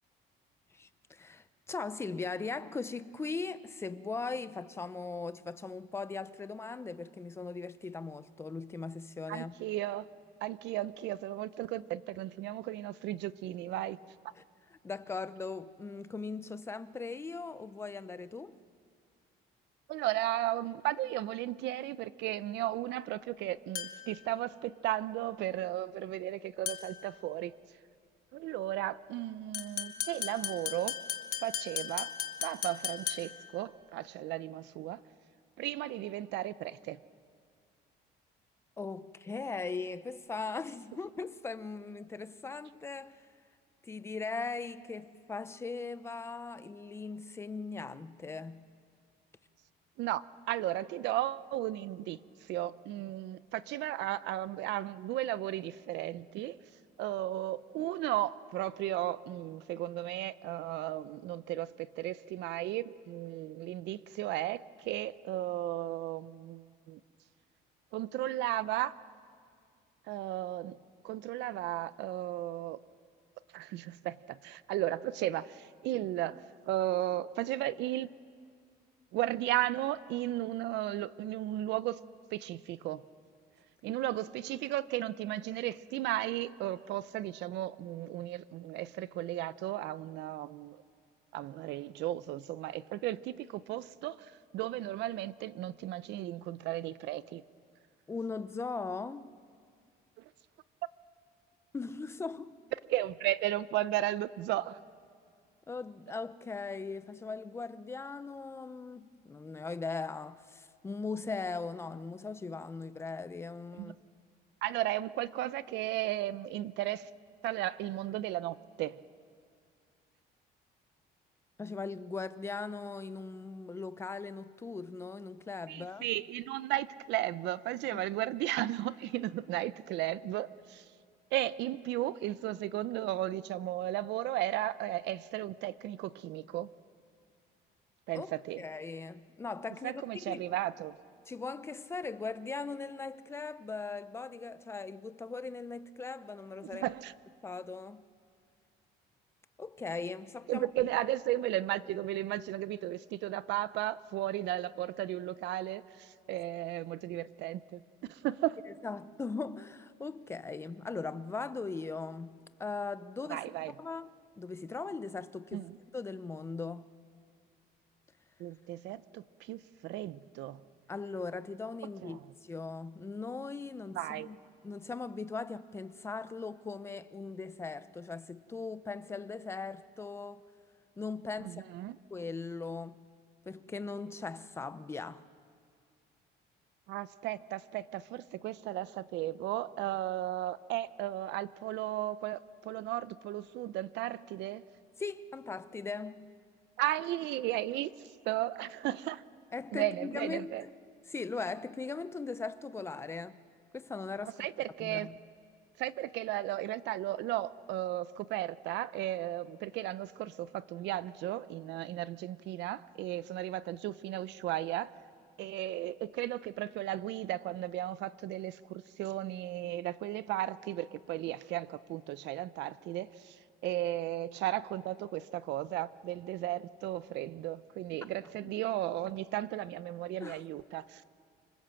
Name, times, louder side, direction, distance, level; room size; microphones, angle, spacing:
voice 1, 0.7-9.5 14.4-14.5 14.8-18.6 38.8-43.2 43.8-48.7 98.1-99.3 101.7-102.6 105.7-114.0 121.6-126.1 127.9-128.0 138.1-138.3 138.6-140.4 141.3-146.8 147.4-148.0 149.6-150.7 158.8-163.4 163.8-164.1 164.4-165.6 165.9-166.9 170.9-174.4 174.6-180.4 181.0-181.6 182.1-183.1 183.5-185.2 195.0-196.3 199.5-200.7 201.1-203.4 203.7-204.5 204.8-205.2 228.4-228.5 230.2-230.4, left 4 dB, 15° left, 0.6 m, -39 dB
voice 2, 9.3-10.1 10.4-14.0 19.9-27.5 28.3-30.9 31.4-32.1 32.4-35.0 35.6-37.0 50.0-56.6 57.0-67.0 67.9-68.9 70.1-70.8 71.0-72.8 73.5-78.1 79.1-82.0 82.3-83.0 83.8-90.8 91.3-97.4 100.2-100.3 102.9-104.8 113.8-113.9 114.6-117.1 117.4-119.0 125.7-130.8 131.3-136.7 138.1-138.6 139.8-141.0 146.7-147.1 150.5-157.8 158.1-158.6 163.3-163.7 165.5-165.8 168.4-170.6 172.0-172.2 173.9-174.3 181.4-182.0 186.9-194.6 196.8-197.9 198.2-199.2 199.7-200.6 204.4-205.1 205.8-214.9 215.4-231.0, right 15 dB, 80° right, 0.8 m, -35 dB
sound 1, 23.8-24.2 26.7-27.1 29.5-33.5, left 10 dB, 55° left, 1.4 m, -37 dB
26.0 x 25.5 x 7.7 m
cardioid pair, 165°, 18 cm